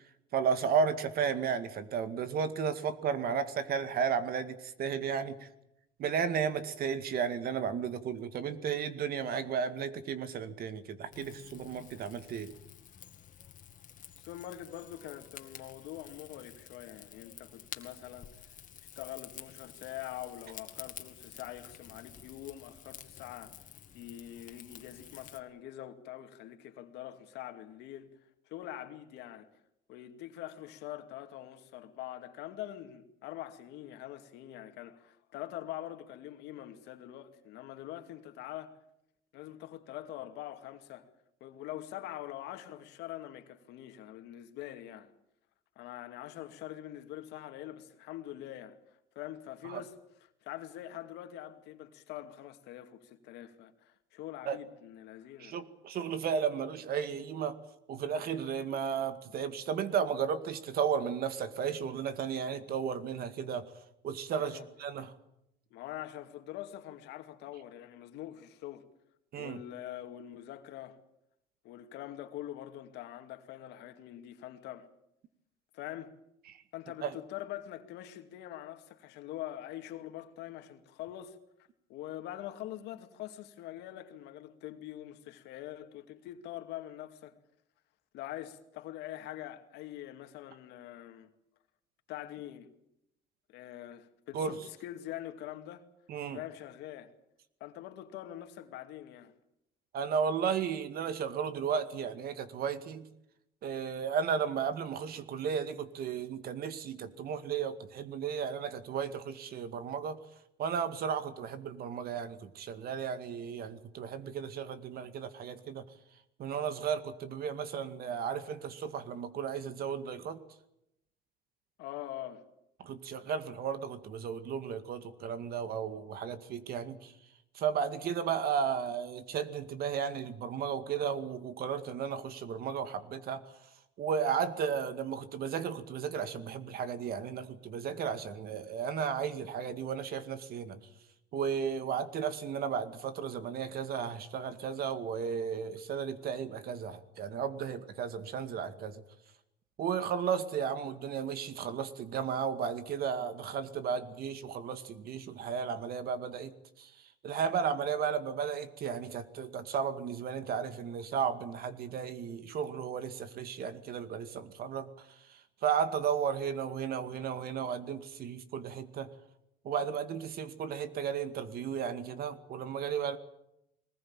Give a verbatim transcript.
فالاسعار انت فاهم يعني، فانت بتقعد كده تفكر مع نفسك، هل الحياه العمليه دي تستاهل يعني؟ بلاقي ان هي ما تستاهلش يعني اللي انا بعمله ده كله. طب انت ايه الدنيا معاك بقى؟ بدايتك ايه مثلا تاني كده؟ احكي لي في السوبر ماركت عملت ايه. السوبر ماركت برضو كانت الموضوع مغري شوية، يعني انت كنت مثلا تشتغل اتناشر ساعة، ولو أخرت نص ساعة يخصم عليك يوم، أخرت ساعة ي- يجازيك مثلا جزا وبتاع، ويخليك يقدرك ساعة بالليل. شغل عبيد يعني. ويديك في آخر الشهر تلاتة ونص أربعة. ده الكلام ده من أربع سنين يا خمس سنين يعني. كان تلاتة أربعة برضو كان ليهم قيمة مش زي دلوقتي. إنما دلوقتي انت تعالى لازم تاخد تلاتة وأربعة وخمسة، و- ولو سبعة ولو عشرة في الشهر أنا ما يكفونيش أنا بالنسبة لي يعني. أنا يعني عشرة في الشهر دي بالنسبة لي بصراحة قليلة، بس الحمد لله يعني. فاهم؟ ففي ناس مش عارف ازاي لحد دلوقتي قاعد تقبل تشتغل بخمس تلاف وبست تلاف. شغل عبيد من الذين. شغل شغل فعلا ملوش اي قيمه، وفي الاخر ما بتتعبش. طب انت ما جربتش تطور من نفسك في اي شغلانه تانية يعني، تطور منها كده وتشتغل ما شغلانه؟ ما هو أنا عشان في الدراسة فمش عارف أطور يعني، مزنوق في الشغل امم. وال... والمذاكرة والكلام ده كله. برضو أنت عندك فاينل وحاجات من دي، فأنت فاهم. فانت بتضطر بقى انك تمشي الدنيا مع نفسك عشان اللي هو اي شغل بارت تايم عشان تخلص. وبعد ما تخلص بقى تتخصص في مجالك، المجال الطبي ومستشفيات، وتبتدي تطور بقى من نفسك. لو عايز تاخد اي حاجة، اي مثلا آم، بتاع دي، آه، في السوفت كورس. سكيلز يعني والكلام ده. فاهم؟ امم. شغال. فانت برضو تطور من نفسك بعدين يعني. انا والله اللي انا شغاله دلوقتي يعني هي كانت هوايتي. آه، انا لما قبل ما اخش الكليه دي كنت، كان نفسي، كان طموح ليا وكانت حلم ليا يعني. انا كانت هوايتي اخش برمجه، وانا بصراحه كنت بحب البرمجه يعني. كنت شغال يعني يعني كنت بحب كده اشغل دماغي كده في حاجات كده. من وانا صغير كنت ببيع مثلا، عارف انت الصفح لما تكون عايز تزود لايكات، اه اه. كنت شغال في الحوار ده. كنت بزود لهم لايكات والكلام ده او حاجات فيك يعني. فبعد كده بقى اتشد انتباهي يعني للبرمجه وكده، و- وقررت ان انا اخش برمجه وحبيتها. وقعدت لما كنت بذاكر كنت بذاكر عشان بحب الحاجه دي يعني. انا كنت بذاكر عشان انا عايز الحاجه دي وانا شايف نفسي هنا. و- وعدت نفسي ان انا بعد فتره زمنيه كذا هشتغل كذا، والسالري بتاعي يبقى كذا يعني، قبضي هيبقى كذا، مش هنزل عن كذا. وخلصت يا عم والدنيا مشيت، خلصت الجامعة وبعد كده دخلت بقى الجيش وخلصت الجيش، والحياة العملية بقى بدأت. الحياة بقى العملية بقى لما بدأت يعني كانت كانت صعبة بالنسبة لي. انت عارف ان صعب ان حد يلاقي شغل وهو لسه فريش يعني كده، بيبقى لسه متخرج. فقعدت ادور هنا وهنا وهنا وهنا، وقدمت السي في في كل حتة. وبعد ما قدمت السي في في كل حتة جالي انترفيو يعني كده. ولما جالي بقى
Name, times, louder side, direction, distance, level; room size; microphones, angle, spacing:
voice 1, 0.3-5.5 6.0-12.5 49.7-49.8 54.5-54.6 55.4-57.6 57.9-63.7 64.0-65.1 69.3-69.6 77.0-77.2 94.3-94.6 96.1-96.4 99.9-103.1 103.6-110.2 110.6-115.8 116.4-120.4 122.8-127.1 127.5-133.4 134.0-140.8 141.3-149.0 149.8-156.9 157.2-164.9 165.3-169.1 169.6-173.2, right 7 dB, 65° right, 2.2 m, -34 dB
Rain / Fire, 11.1-25.4, left 9 dB, 50° left, 2.2 m, -51 dB
voice 2, 14.2-18.3 19.0-23.6 23.9-28.1 28.5-29.5 29.9-38.8 39.3-41.1 41.4-45.1 45.8-48.8 49.2-49.9 50.4-55.5 64.4-64.7 65.7-68.9 69.4-71.0 71.6-74.9 75.7-76.1 76.7-81.4 81.9-87.4 88.1-91.3 92.1-92.7 93.5-95.8 96.3-97.1 97.6-99.3 121.8-122.4, left 13 dB, 90° left, 2.4 m, -44 dB
22.0 x 20.0 x 8.9 m
cardioid pair, 110°, 17 cm